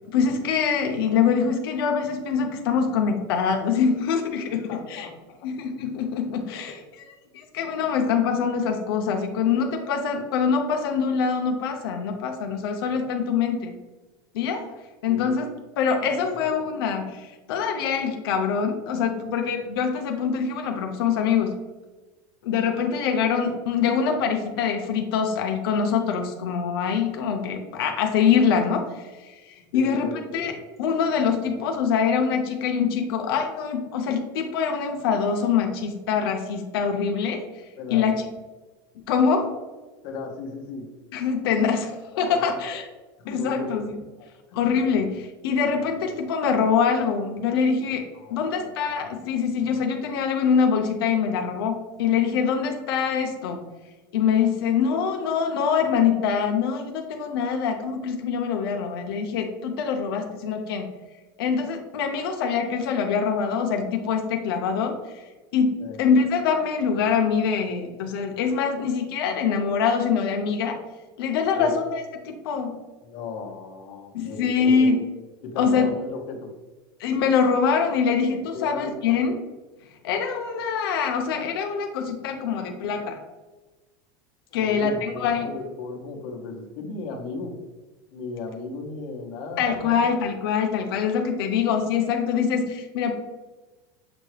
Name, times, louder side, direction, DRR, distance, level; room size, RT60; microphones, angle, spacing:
voice 1, 0.1-5.1 5.4-13.7 14.3-14.7 15.0-15.5 15.8-21.5 22.4-30.5 30.8-37.4 37.9-38.2 39.1-39.5 41.1-42.9 43.3-44.0 44.5-48.0 48.3-53.6 54.1-60.8 61.4-65.2 65.5-70.8 71.2-72.8 74.1-75.0 75.6-75.9 77.0-79.4 80.0-83.2 84.5-85.5 89.6-93.1, left 6 dB, 90° left, 3 dB, 0.6 m, -24 dB
voice 2, 4.5-5.5 15.0-15.4 16.2-16.3 29.7-30.5 37.8-38.1 40.0-40.8 42.3-42.5 43.2-43.7 44.2-44.6 48.1-48.7 65.8-66.0 71.5-71.8 73.0-75.0 75.4-76.5 78.5-78.9 84.5-87.5 88.1-90.0, left 4 dB, 50° left, 1 dB, 0.8 m, -36 dB
6.8 x 2.3 x 3.2 m, 1.2 s
supercardioid pair, 165°, 12 cm